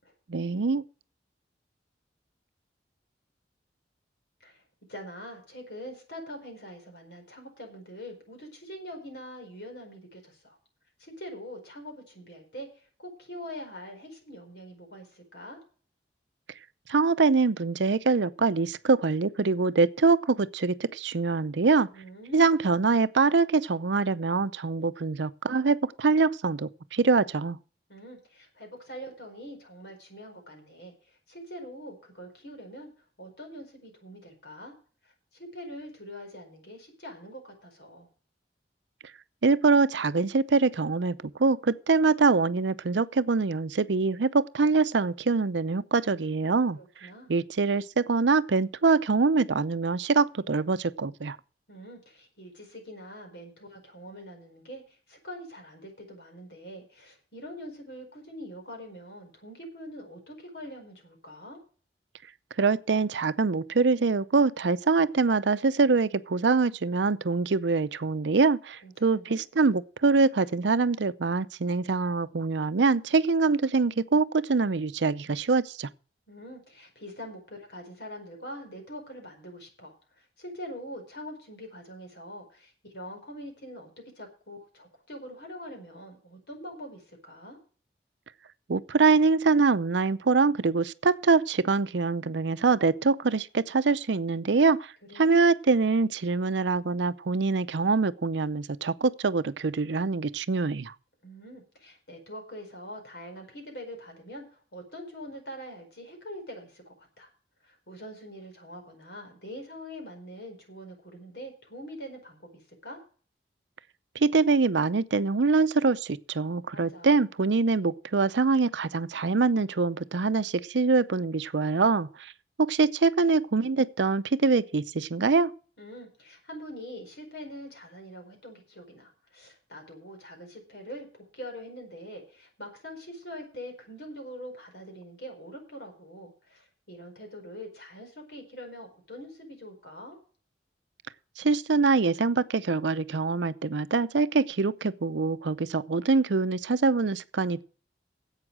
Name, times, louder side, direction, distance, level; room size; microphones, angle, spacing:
voice 1, 0.3-0.8 16.9-21.9 22.3-27.6 39.4-51.4 62.6-75.9 88.7-100.9 114.1-122.3 122.6-125.5 141.4-147.6, right 4 dB, 80° right, 0.6 m, -24 dB
voice 2, 4.9-10.6 11.0-15.6 21.9-22.4 27.9-32.9 33.2-34.7 35.0-38.1 46.8-47.3 51.7-61.6 68.8-69.4 76.3-79.9 80.4-83.9 84.2-87.6 95.1-95.4 101.2-107.3 107.6-113.0 116.7-117.2 125.8-140.2, equal, 65° left, 4.7 m, -44 dB
11.0 x 8.2 x 6.3 m
head